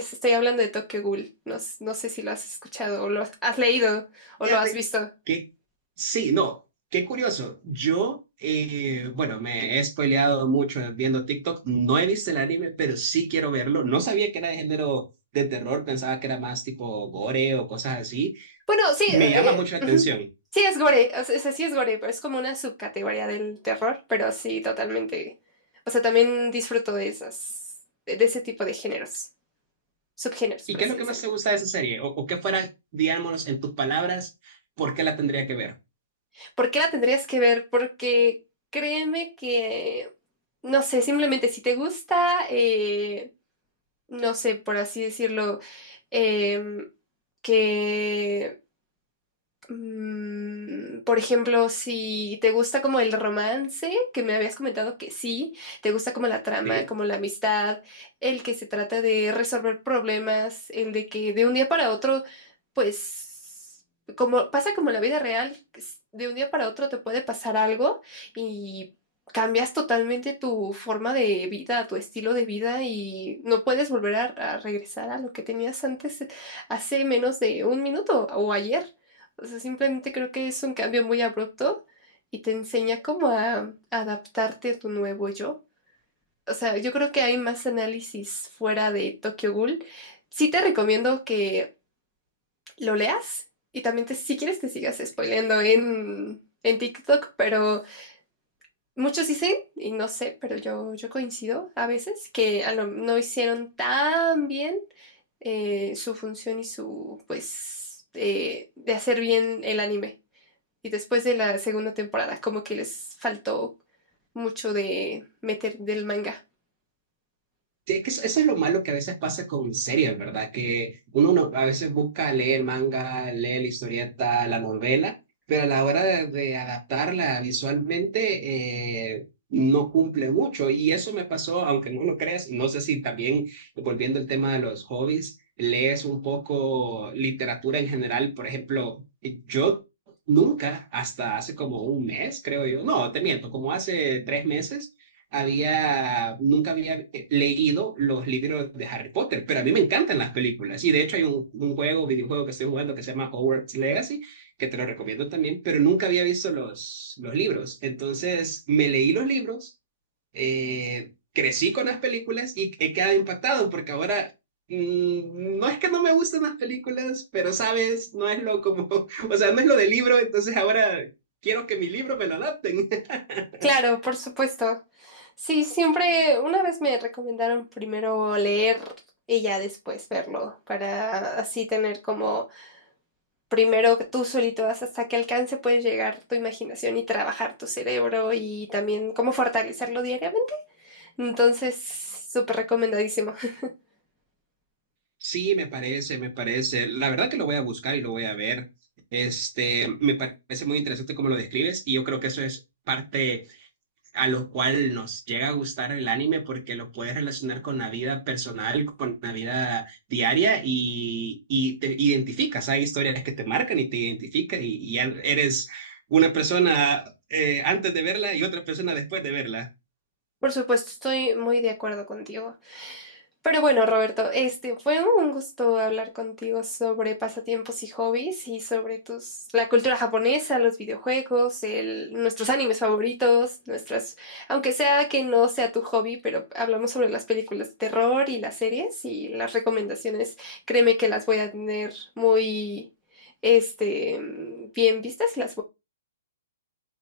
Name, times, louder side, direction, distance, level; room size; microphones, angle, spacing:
voice 1, 0.0-5.1 18.7-20.1 20.5-25.3 25.9-27.5 28.1-29.3 30.2-30.8 36.3-38.4 38.7-40.1 40.6-43.3 44.1-46.8 47.4-48.5 49.7-62.5 62.8-63.3 64.2-65.8 66.1-68.9 69.3-78.9 79.4-81.8 82.4-85.5 86.5-91.7 92.8-93.4 93.8-96.4 96.6-98.1 99.0-105.1 105.4-107.9 108.1-110.1 110.8-113.7 114.4-116.4 173.6-178.9 179.3-182.7 183.5-193.7 220.4-242.8 243.2-245.6, left 2 dB, ahead, 0.5 m, -25 dB
voice 2, 6.0-6.6 6.9-15.0 15.3-18.5 19.1-20.2 30.7-35.7 56.6-56.9 117.9-125.1 125.5-129.2 129.5-135.3 135.6-139.8 140.3-144.9 145.3-159.7 160.3-161.1 161.3-164.3 164.7-171.1 171.4-173.7 195.2-198.6 199.1-202.6 202.9-203.4 204.1-219.7, right 5 dB, 35° right, 0.9 m, -25 dB
3.0 x 2.2 x 4.2 m
hypercardioid pair, 160°, 0 cm